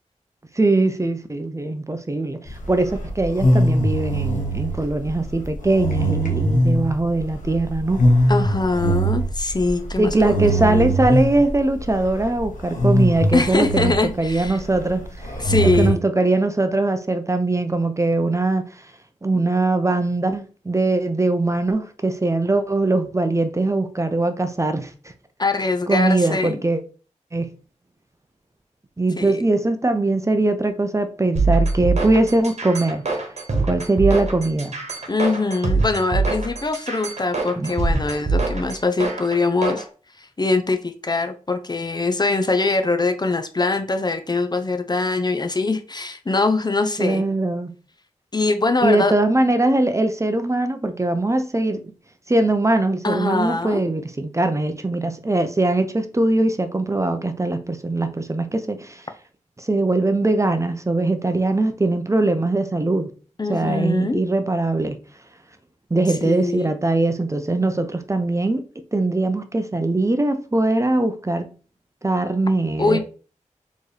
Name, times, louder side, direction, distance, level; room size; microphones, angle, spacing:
voice 1, 0.6-8.0 10.0-15.3 15.6-18.6 19.2-24.9 25.9-26.8 27.3-27.5 29.0-33.0 33.6-34.7 37.6-37.7 47.0-47.7 48.8-51.8 52.3-59.0 59.6-63.1 63.5-65.0 65.9-68.6 68.9-71.5 72.0-73.0, right 2 dB, 20° right, 0.6 m, -21 dB
sound 1, 2.5-15.9, right 1 dB, 85° left, 0.9 m, -22 dB
voice 2, 8.3-10.9 13.3-14.6 15.4-16.0 25.4-26.6 29.2-29.4 35.1-39.8 40.2-47.2 48.3-49.1 53.0-53.8 63.4-64.2 66.2-66.7 72.8-73.0, left 3 dB, 30° left, 0.6 m, -22 dB
sound 2, 31.4-39.8, right 3 dB, 55° right, 1.2 m, -23 dB
4.3 x 3.1 x 3.3 m
cardioid pair, 45°, 13 cm